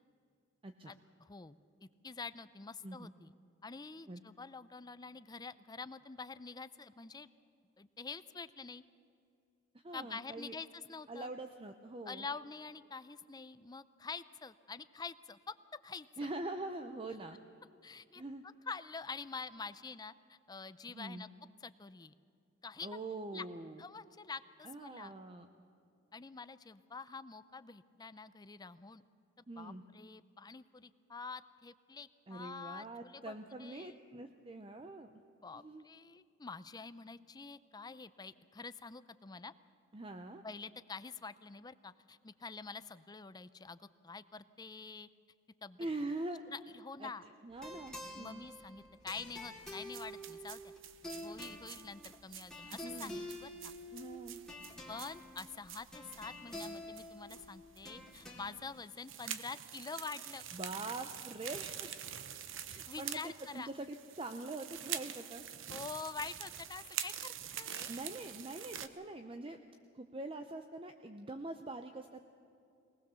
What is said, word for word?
अच्छा. आत हो, इतकी जाड नव्हती, मस्त हं, हं. होती आणि जेव्हा अच्छा. लॉकडाऊन लागलं आणि घरा घरामधून बाहेर निघायचं म्हणजे हेच भेटलं नाही. का हां, बाहेर काही निघायचंच नव्हतं. अलाउडच नव्हतं. हो. अलाउड नाही आणि काहीच नाही. मग खायचं आणि खायचं, फक्त खायचं. हो ना. इतकं खाल्लं आणि मा माझी आहे ना अ, जीभ आहे ना खूप हं. चटोरी आहे. काही ना काही ओह! लागतं म्हणजे लागतंच मला. हां. आणि मला जेव्हा हा मोका भेटला ना घरी राहून, तर हं. बापरे! पाणीपुरी खा, थेपले अरे खा, वाह! चमचमीत छोले-भटुरे. नुसते. हां. बापरे! माझी आई म्हणायची, "काय हे?" पै खरं सांगू का तुम्हाला? हां. पहिले तर काहीच वाटलं नाही बरं का. मी खाल्लं मला सगळे ओरडायचे, "अगं काय करते? ती तब्येत किती कशी राहील?" हो ना. अच्छा. हां ना. मग मी सांगितलं, "काही नाही होत, काही नाही वाढत मी, जाऊ द्या. होईल, होईल नंतर कमी अजून." असं सांगायची बरं का. हं. पण सहा ते सात महिन्यामध्ये मी तुम्हाला सांगते, माझं वजन पंधरा किलो वाढलं. बापरे! पण मग ते विचार करा. तुमच्यासाठी चांगलं होतं की वाईट होतं? हो, वाईट होतं ना, असं काय करता तुम्ही? नाही, नाही. नाही, नाही. तसं नाही. म्हणजे खूप वेळेला असं असतं ना, एकदमच बारीक असतात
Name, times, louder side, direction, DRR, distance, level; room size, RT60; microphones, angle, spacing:
voice 1, 0.9-3.3 3.6-7.3 7.8-8.8 9.9-11.3 12.1-15.5 15.8-16.1 17.8-18.2 18.7-21.3 21.6-22.1 22.6-23.0 23.3-23.4 23.8-25.1 26.1-29.0 29.4-34.0 35.4-39.5 40.4-45.1 45.6-45.8 46.5-47.2 48.2-50.7 51.2-53.7 54.9-60.4 62.9-63.7 65.7-68.0, left 4 dB, 20° left, 14 dB, 0.5 m, -47 dB
voice 2, 9.8-10.6 11.1-12.2 16.2-17.4 18.2-18.4 20.9-21.2 22.8-23.8 24.6-25.5 29.5-29.8 32.3-35.1 35.5-35.8 39.9-40.4 45.8-46.4 47.0-47.1 47.4-48.4 52.8-53.2 53.9-54.4 60.5-62.0 62.7-63.2 63.5-65.5 67.9-69.6 69.9-72.3, right 2 dB, 25° right, 7 dB, 0.7 m, -44 dB
sound 1, 47.5-58.6, left 1 dB, 5° left, 2.5 m, -48 dB
sound 2, 49.7-57.5 57.8-57.9 58.1-58.3 58.9-68.9, right 10 dB, 65° right, 0.9 m, -46 dB
22.5 x 19.0 x 7.0 m, 2.5 s
head